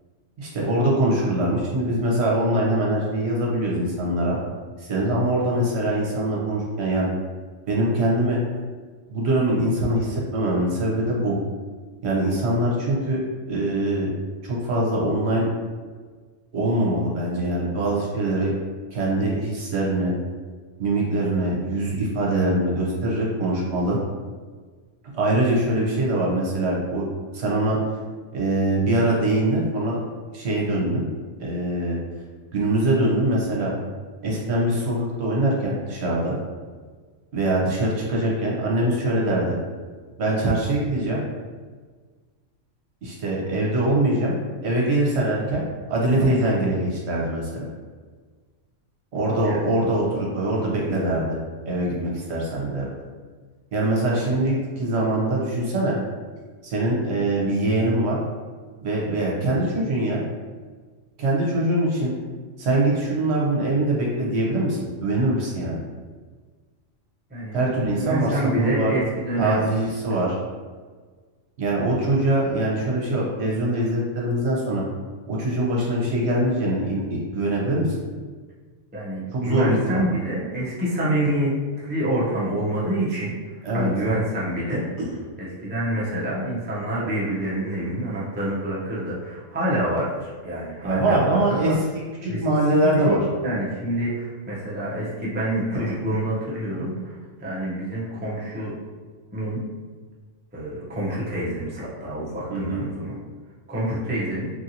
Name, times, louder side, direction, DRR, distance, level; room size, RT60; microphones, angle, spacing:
voice 1, 0.4-4.4 4.8-7.1 7.7-8.4 9.1-11.3 12.0-13.2 13.5-14.1 14.4-15.5 16.5-18.5 18.9-20.1 20.8-24.0 25.2-27.0 27.3-27.8 28.3-30.0 30.3-31.0 31.4-32.0 32.5-33.7 34.2-36.4 37.3-39.6 40.2-41.2 43.0-44.3 44.6-45.6 45.9-47.7 49.1-51.4 51.7-52.9 53.7-56.0 56.6-58.2 58.8-60.2 61.2-62.1 62.6-65.8 67.5-69.0 69.4-70.4 71.6-74.8 75.3-77.9 79.3-80.0 83.6-83.9 84.7-85.1 90.8-91.8 92.2-93.2 102.5-102.9, right 1 dB, 60° right, -4 dB, 1.0 m, -23 dB
voice 2, 67.9-69.6 70.1-70.2 78.9-83.3 83.7-84.8 85.4-91.8 92.3-92.4 92.7-97.1 97.4-98.7 99.3-99.6 100.5-103.2 103.7-104.5, right 1 dB, 15° right, -7 dB, 0.4 m, -27 dB
3.1 x 2.7 x 2.7 m, 1.5 s
omnidirectional pair, 1.3 m